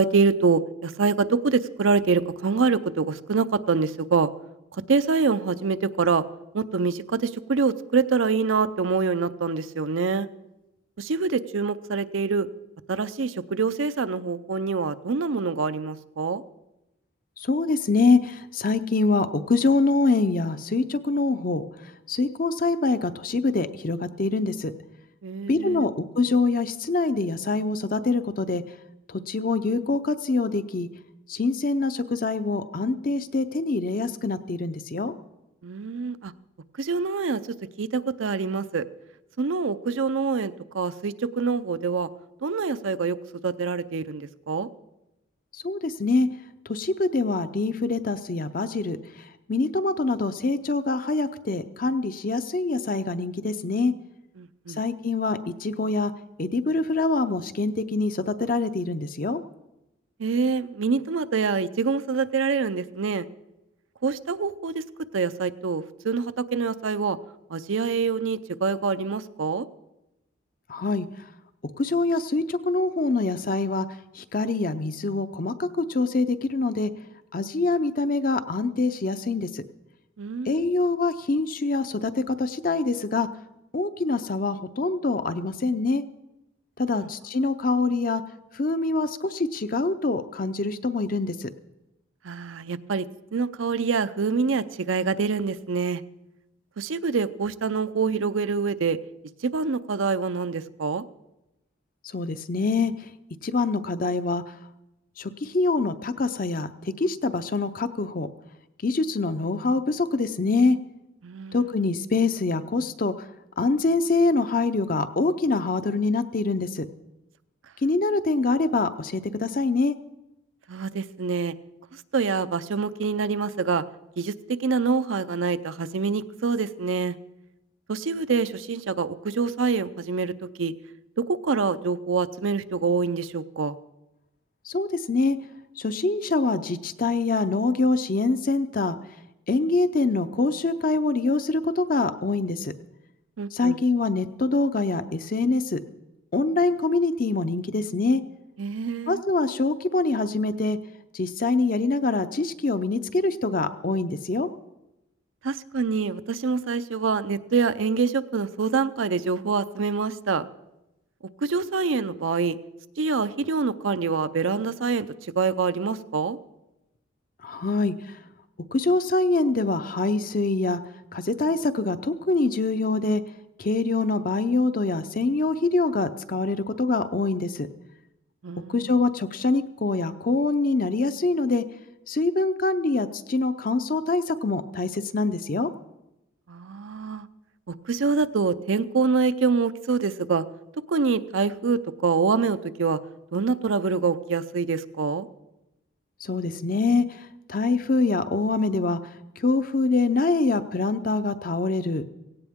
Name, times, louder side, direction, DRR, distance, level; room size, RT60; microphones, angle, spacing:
voice 1, 0.0-4.3 4.9-6.2 6.5-10.3 11.0-12.5 12.9-16.4 25.2-25.9 35.6-36.3 36.8-37.4 37.8-38.8 39.4-42.1 42.4-43.2 43.4-44.7 54.4-54.8 60.2-63.3 64.0-64.8 65.1-67.2 67.5-69.7 80.2-80.7 87.0-87.1 92.2-93.1 93.3-96.0 96.8-99.0 99.4-101.0 111.2-111.7 120.7-121.5 122.1-123.8 124.2-124.3 124.6-127.2 127.9-130.3 130.6-130.7 131.2-133.8 143.4-143.8 148.6-149.2 155.4-160.5 161.4-162.6 163.0-165.1 165.4-166.4 178.4-179.0 186.5-187.3 187.7-190.4 190.9-193.0 193.3-195.3, right 5 dB, 80° right, 13 dB, 0.6 m, -25 dB
voice 2, 17.4-21.7 22.1-24.7 25.5-28.6 29.1-30.9 31.3-35.1 45.6-46.3 46.7-49.0 49.5-53.9 54.8-56.1 56.4-59.4 70.7-71.1 71.8-73.9 74.1-76.9 77.3-79.6 80.5-83.3 83.7-86.0 86.8-88.2 88.5-91.5 102.1-102.9 103.4-104.4 105.2-106.7 107.0-108.3 108.8-110.8 111.5-113.1 113.6-116.9 117.8-120.0 134.7-135.4 135.8-139.0 139.5-142.7 143.5-145.8 146.3-148.2 149.1-150.8 151.1-154.5 167.4-167.9 168.7-170.8 171.1-173.2 173.6-177.7 178.7-181.6 182.1-185.7 196.2-197.1 197.5-199.0 199.4-202.0, left 3 dB, 45° left, 11 dB, 0.6 m, -24 dB
16.5 x 16.5 x 3.6 m, 0.94 s
head